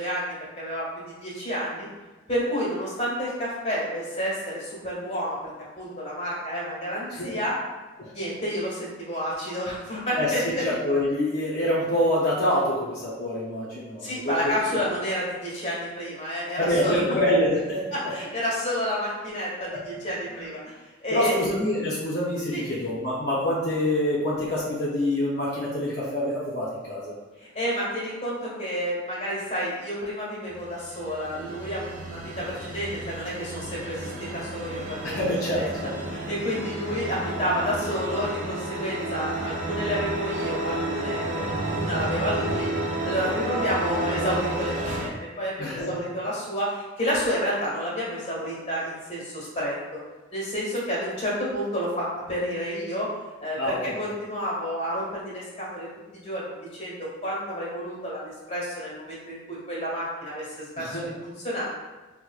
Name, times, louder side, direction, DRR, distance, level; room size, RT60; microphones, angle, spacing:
voice 1, 0.0-1.9 2.3-5.4 5.8-7.6 8.1-10.6 14.0-17.0 17.9-20.7 21.0-21.4 22.5-22.8 27.4-35.2 35.6-35.7 36.1-42.7 43.0-50.0 50.3-53.1 53.4-55.9 56.1-61.0 61.2-61.7, equal, 30° left, -7 dB, 1.3 m, -30 dB
voice 2, 10.2-14.4 14.7-14.9 16.6-17.9 19.7-19.9 21.1-27.2 35.0-35.9 43.0-43.4 45.6-46.0 53.6-54.0 60.8-61.1, left 1 dB, 60° left, -7 dB, 0.6 m, -26 dB
sound 1, 30.5-45.1, right 1 dB, 40° right, 0.5 m, -31 dB
4.5 x 2.1 x 2.3 m, 1.2 s
head